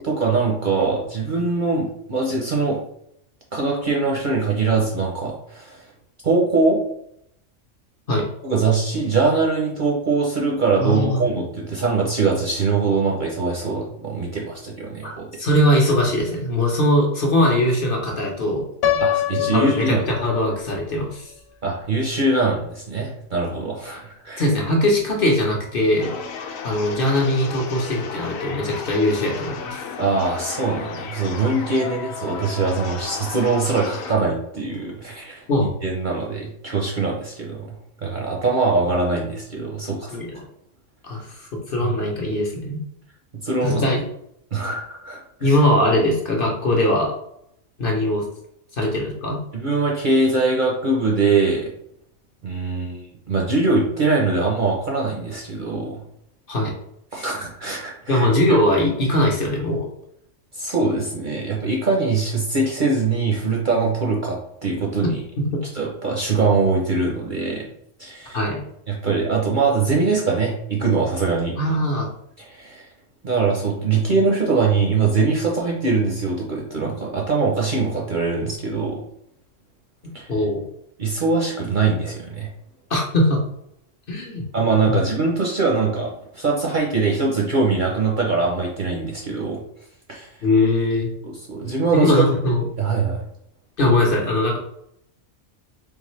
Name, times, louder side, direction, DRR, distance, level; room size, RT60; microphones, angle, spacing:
voice 1, 0.0-2.8 3.5-5.9 6.2-6.8 8.4-15.3 19.0-20.0 21.6-24.5 30.0-37.7 38.0-40.4 41.8-41.9 43.4-43.8 44.5-45.6 49.5-51.7 52.4-56.0 57.1-58.6 60.5-65.2 65.7-67.7 68.0-68.4 68.9-71.6 72.4-72.8 73.2-79.0 80.1-80.3 81.0-82.5 84.5-89.6 90.1-90.3 91.2-92.1 92.8-93.2, right 4 dB, 50° right, -2 dB, 0.7 m, -22 dB
voice 2, 10.8-11.2 15.0-18.6 19.5-21.3 24.4-26.1 26.6-29.8 35.5-35.7 40.1-40.4 41.0-42.8 43.6-44.0 45.4-47.1 47.8-48.2 48.7-49.4 56.5-56.7 58.1-59.9 65.4-65.5 68.3-68.6 71.6-72.1 80.3-80.6 82.9-83.4 84.1-84.4 84.9-85.0 90.4-91.1 91.9-92.6 93.8-94.6, left 1 dB, 50° left, -1 dB, 1.0 m, -20 dB
Piano, 18.8-20.8, left 10 dB, 65° left, 0.6 m, -24 dB
sound 1, 26.0-34.1, left 6 dB, 80° left, 1.0 m, -34 dB
3.9 x 3.3 x 3.2 m, 0.74 s
omnidirectional pair, 1.4 m